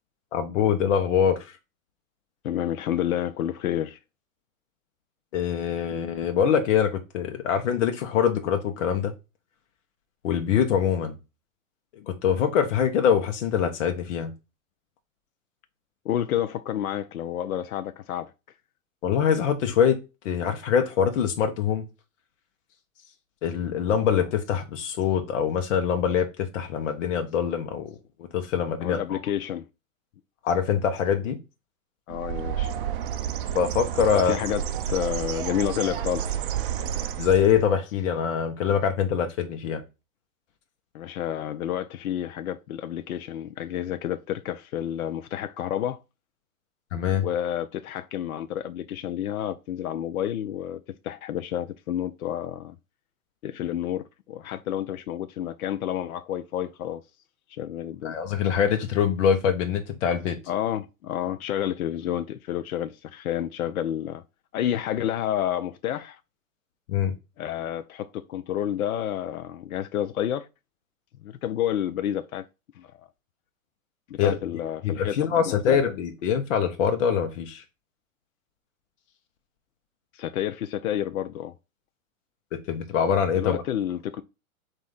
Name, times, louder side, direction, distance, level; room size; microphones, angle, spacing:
voice 1, 0.3-1.5 5.3-9.1 10.2-11.1 12.1-14.3 19.0-20.0 20.2-21.8 23.4-27.9 28.3-29.2 30.4-31.4 33.5-34.3 37.2-39.8 46.9-47.3 58.0-60.4 66.9-67.2 74.2-74.4 74.8-77.6 82.5-83.6, left 8 dB, 60° left, 0.8 m, -24 dB
voice 2, 2.4-4.0 5.6-5.8 16.1-18.3 23.8-24.3 28.8-29.7 32.1-32.8 34.1-34.6 34.9-36.3 40.9-46.0 47.2-52.8 53.4-57.0 57.5-58.2 60.5-64.2 64.5-66.2 67.4-70.5 71.2-72.5 72.8-72.9 74.1-75.2 75.4-75.8 80.1-81.5 83.4-84.2, left 11 dB, 90° left, 0.5 m, -30 dB
Bird, 32.1-37.7, right 9 dB, 40° right, 0.4 m, -30 dB
4.3 x 2.6 x 3.9 m
hypercardioid pair, 130°, 41 cm